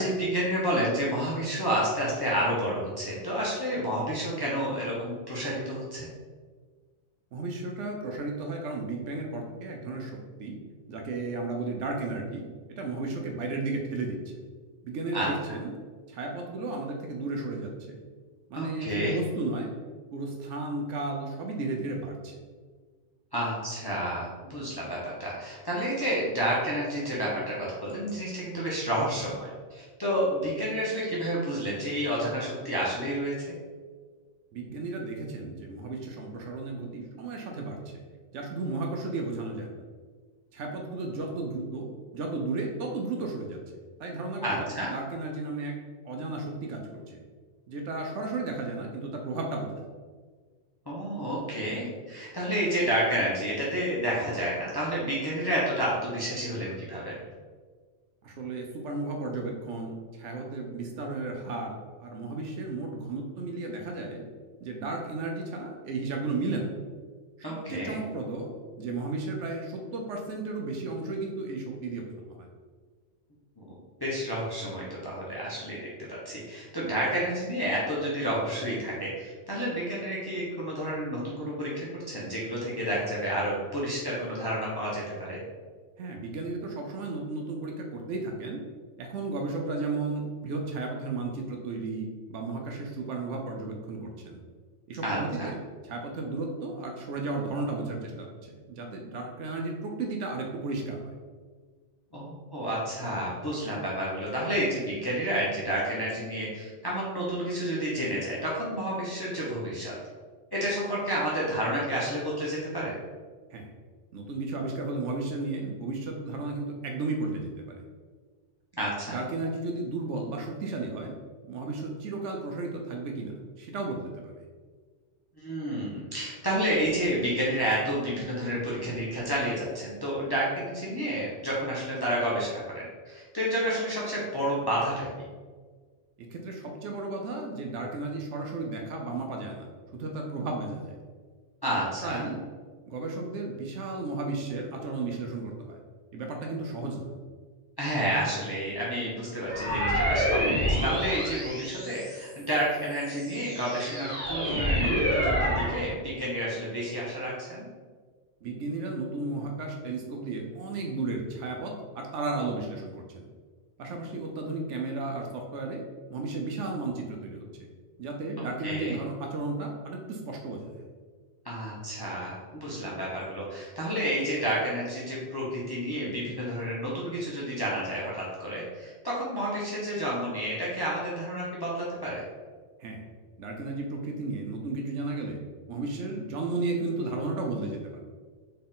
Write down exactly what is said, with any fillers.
যে বিজ্ঞানীরা বলেন যে মহাবিশ্ব আস্তে আস্তে আরো বড় হচ্ছে। তো আসলে মহাবিশ্ব কেন এরকম প্রসারিত হচ্ছে? মহাবিশ্বটা প্রসারিত হয় কারণ বিগ ব্যাং এর পর থেকে এক ধরনের শক্তি, যাকে আমরা বলি ডার্ক এনার্জি, এটা মহাবিশ্বকে বাইরের দিকে ঠেলে দিচ্ছে। বিজ্ঞানীরা আচ্ছা। দেখছেন ছায়াপথগুলো আমাদের থেকে দূরে সরে যাচ্ছে। মানে ওকে। শুধু বস্তু নয়, পুরো স্থান, কাল সবই ধীরে, ধীরে বাড়ছে। আচ্ছা, বুঝলাম ব্যাপারটা। তাহলে এই যে ডার্ক এনার্জির যে ব্যাপারটার কথা বললেন, জিনিসটা কিন্তু বেশ রহস্যময়। তো বিজ্ঞানীরা আসলে কিভাবে বুঝলেন যে এই অজানা শক্তি আসলেই রয়েছে? বিজ্ঞানীরা দেখেছেন যে মহাবিশ্ব সম্প্রসারণের গতি সময়ের সাথে বাড়ছে, যা শুধু মহাকর্ষ দিয়ে বোঝানো যায় না। ছায়াপথগুলো যত দ্রুত, যত দূরে তত দ্রুত সরে যাচ্ছে। তাই ধারণা করা হয় আচ্ছা। ডার্ক এনার্জি নামে এক অজানা শক্তি কাজ করছে, যেটা সরাসরি দেখা যায় না কিন্তু তার প্রভাবটা বদলায়। ও, ওকে। তাহলে এই যে ডার্ক এনার্জি এটাতে দেখা যায় না। তাহলে বিজ্ঞানীরা এতটা আত্মবিশ্বাসী হলেন কিভাবে? আসলে সুপারনোভা পর্যবেক্ষণ, ছায়াপথের বিস্তারের হার আর মহাবিশ্বের মোট ঘনত্ব মিলিয়ে দেখা যায় যে ডার্ক এনার্জি ছাড়া এই হিসাবগুলো মিলে না। ওকে। সবচেয়ে চমকপ্রদ যে মহাবিশ্বের প্রায় সত্তর শতাংশ এরও বেশি অংশই কিন্তু এই শক্তি দিয়ে বোঝানো হয়। ও, বেশ রহস্যময় তো তাহলে আসলেই দেখতে পাচ্ছি। তো ডার্ক এনার্জি নিয়ে এত যদি রহস্যই থাকে, তাহলে বিজ্ঞানীরা কি কোন ধরনের নতুন কোন পরীক্ষা করছেন? যেগুলো থেকে দেখা যাবে আরো পরিষ্কার কোন ধারণা পাওয়া যেতে পারে? হ্যাঁ, বিজ্ঞানীরা তো সবসময় নতুন, নতুন পরীক্ষা করতেই থাকেন। এখন গবেষকরা যেমন বৃহৎ ছায়াপথের মানচিত্র তৈরি বা মহাকাশের সুপারনোভা পর্যবেক্ষণ করছেন। এসব আচ্ছা। পদ্ধতিতে ছায়াপথের দূরত্ব আর সরে যাওয়ার ধরনটা বোঝার চেষ্টা হচ্ছে, যাতে ডার্ক এনার্জির প্রকৃতিটা আরেকটু পরিষ্কার হয়। ও, ও আচ্ছা, বুঝলাম ব্যাপারগুলো। তাহলে এই যে বিজ্ঞানীরা এই যে ডার্ক এনার্জি নিয়ে এমন নতুন কিছু যদি জেনে যায়, তখন মহাবিশ্বের যে ভবিষ্যৎ, এটা সম্পর্কে আমাদের ধারণা কি আসলে বদলে যেতে পারে? হ্যাঁ, নতুন কিছু আবিষ্কার হলে মহাবিশ্ব নিয়ে ভবিষ্যৎ ধারণা কিন্তু একদমই পাল্টে যেতে পারে। আচ্ছা। ডার্ক এনার্জি যদি দুর্বল বা শক্তিশালী হয়, মহাবিশ্ব চিরকাল প্রসারিত থাকবে কিনা সেটাও বদলাতে পারে। হুম। তাহলে এই যে বিজ্ঞানীরা এত বিভিন্ন ধরনের পরীক্ষা-নিরীক্ষা চালিয়ে যাচ্ছেন, তো ডার্ক এনার্জি নিয়ে যখন আসলে তারা গবেষণা করেন, তো এর জন্য আসলে সবচেয়ে বড় বাধাটা কি? এক্ষেত্রে সবচেয়ে বড় বাধা যে ডার্ক এনার্জি সরাসরি দেখা বা মাপা যায় না। শুধু তার প্রভাব বোঝা যায়। আচ্ছা। তাই গবেষকদের বিশাল মহাবিশ্বের আচরণ বিশ্লেষণ করতে হয়। এই ব্যাপারটা কিন্তু সহজ না। হ্যাঁ, আসলেই আমি বুঝতে পারছি জিনিসটা বেশ কমপ্লেক্স। তাহলে এই যে ভবিষ্যতে ডার্ক এনার্জি নিয়ে গবেষণার কোন ধরনের নতুন প্রযুক্তির দিকে বিজ্ঞানীরা আসলে বেশি আশা রাখছেন? বিজ্ঞানীরা নতুন মহাকাশ টেলিস্কোপ দিয়ে অনেক দূরের ছায়াপথ আর তারার আলো বিশ্লেষণ করছেন। পাশাপাশি অত্যাধুনিক ক্যামেরা আর সফটওয়্যারে মহাবিশ্বের বিশাল মানচিত্র তৈরি হচ্ছে, যাতে ডার্ক ওকে। এনার্জির ধরন আচরণটা আরেকটু স্পষ্ট বোঝা যায়। আচ্ছা, বুঝলাম ব্যাপারগুলো। তাহলে এই যে ডার্ক এনার্জির যে প্রকৃতি নিয়ে বিভিন্ন ধরনের নতুন কিছু যদি জানা যায় হঠাৎ করে, তখন মহাবিশ্বের যে জন্ম নিয়ে এটা কি আমাদের ধারণা কি বদলাতে পারে? হ্যাঁ, ডার্ক এনার্জি প্রকৃতি নিয়ে নতুন কিছু জানা গেলে মহাবিশ্বের জন্ম নিয়ে কিন্তু ধারণাটাও বদলে যেতে পারে।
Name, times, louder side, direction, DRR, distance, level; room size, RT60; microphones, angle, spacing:
voice 1, 0.0-6.1 15.1-15.3 18.5-19.2 23.3-33.5 44.4-44.9 50.9-57.2 67.4-68.0 73.6-73.7 74.0-85.4 95.0-95.5 102.1-109.9 110.5-113.0 118.8-119.2 125.4-135.1 141.6-142.2 147.8-157.7 168.4-169.0 171.4-182.2, equal, 20° left, -6 dB, 0.9 m, -30 dB
voice 2, 7.3-10.6 10.9-14.2 14.8-15.7 16.1-18.0 18.5-19.7 20.1-22.3 34.5-38.0 38.3-39.7 40.5-41.9 42.1-43.6 44.0-45.8 46.0-47.2 47.7-49.7 58.2-61.7 62.0-64.2 64.6-66.7 67.5-72.1 72.4-72.5 86.0-88.6 89.0-94.4 94.9-95.6 95.8-101.0 113.5-113.7 114.1-117.8 119.1-121.2 121.4-124.4 136.2-139.7 139.9-141.0 142.0-142.4 142.9-145.8 146.1-147.1 158.4-163.3 163.8-165.8 166.1-167.4 168.0-170.8 182.8-183.0 183.4-185.4 185.7-188.0, right 3 dB, 90° right, 2 dB, 1.0 m, -34 dB
sound 1, 149.5-152.4 153.0-155.8, equal, 40° right, 1.8 m, -28 dB
4.4 x 3.3 x 3.7 m, 1.5 s
omnidirectional pair, 1.2 m